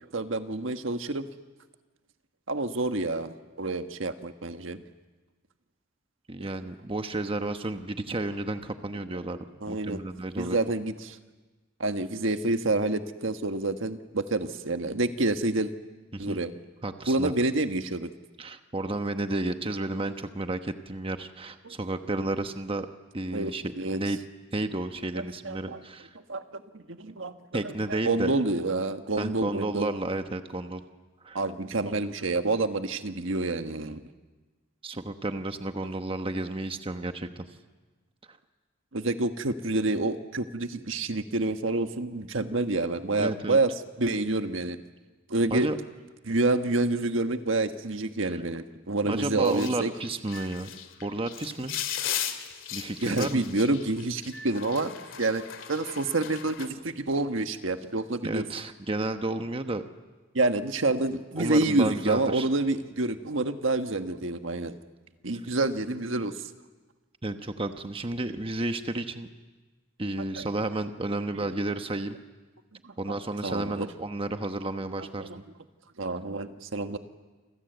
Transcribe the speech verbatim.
Tabii ben bulmaya çalışırım. Ama zor ya. Oraya şey yapmak bence. Yani boş rezervasyon bir iki ay önceden kapanıyor diyorlar. Aynen. Muhtemelen öyle Biz olur. zaten git. Hani vizeyi Faysal hallettikten sonra zaten bakarız. Yani denk gelirse gidelim Hı biz hı. oraya. Haklısın Buradan abi. belediye mi geçiyordu? Oradan Venedik'e geçeceğiz. Benim en çok merak ettiğim yer sokakların arasında e, Evet. şey, Evet. ney- neydi o şeylerin isimleri? Tekne değil de Gondol ya. ha, Gondol gondol. gondollarla, evet evet, gondol. Abi mükemmel bir şey ya. Bu adamlar işini biliyor yani. Sokakların arasında gondollarla gezmeyi istiyorum gerçekten. Özellikle o köprüleri, o köprüdeki işçilikleri vesaire olsun mükemmel ya ben Evet baya baya evet. beğeniyorum yani. Özellikle Acaba, dünya dünya gözü görmek baya etkileyecek yani beni. Umarım vize acaba oralar alabilirsek. pis mi ya? Oralar pis mi? Bir fikrin var Yani mı? bilmiyorum ki hiç gitmedim ama yani zaten sosyal medyada gözüktüğü gibi olmuyor hiçbir yer. Yolda biliyorsun. Evet, genelde olmuyor da Yani dışarıdan bize iyi umarım daha gözüküyor ama güzeldir. orada bir görüp umarım daha güzeldir diyelim aynen. İyi güzel diyelim güzel olsun. Evet, çok haklısın. Şimdi vize işleri için e, sana hemen önemli belgeleri sayayım. Ondan sonra sen hemen Tamamdır. onları hazırlamaya başlarsın. Tamam hemen sen ondan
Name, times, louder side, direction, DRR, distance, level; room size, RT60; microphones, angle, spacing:
voice 1, 0.1-1.3 2.5-4.8 9.6-10.0 10.4-11.2 11.8-15.7 16.2-16.5 17.1-18.1 21.6-21.7 23.3-23.5 23.8-24.0 25.1-25.8 26.3-29.9 31.3-34.0 38.9-43.7 44.0-44.8 45.3-45.7 46.2-49.9 53.0-55.4 55.7-58.4 60.3-64.7 65.2-66.3 70.3-70.5 71.3-71.5 72.8-73.9 75.2-75.4 76.0-77.0, right 2 dB, 75° right, 7 dB, 1.5 m, -28 dB
voice 2, 6.3-9.4 9.7-10.6 16.1-16.4 16.8-17.3 18.4-22.9 23.1-24.2 24.5-26.1 27.5-28.3 29.2-30.8 31.2-31.4 34.8-37.5 38.3-38.4 43.2-43.6 45.5-45.8 48.3-48.4 49.1-50.7 51.0-51.8 52.7-53.4 58.2-59.8 61.4-62.5 67.2-69.3 70.0-72.2 73.0-75.3, right 2 dB, 30° right, 7 dB, 1.2 m, -32 dB
sound 1, 49.5-56.7, left 9 dB, 75° left, 2.4 m, -37 dB
28.5 x 25.5 x 8.1 m, 1.3 s
head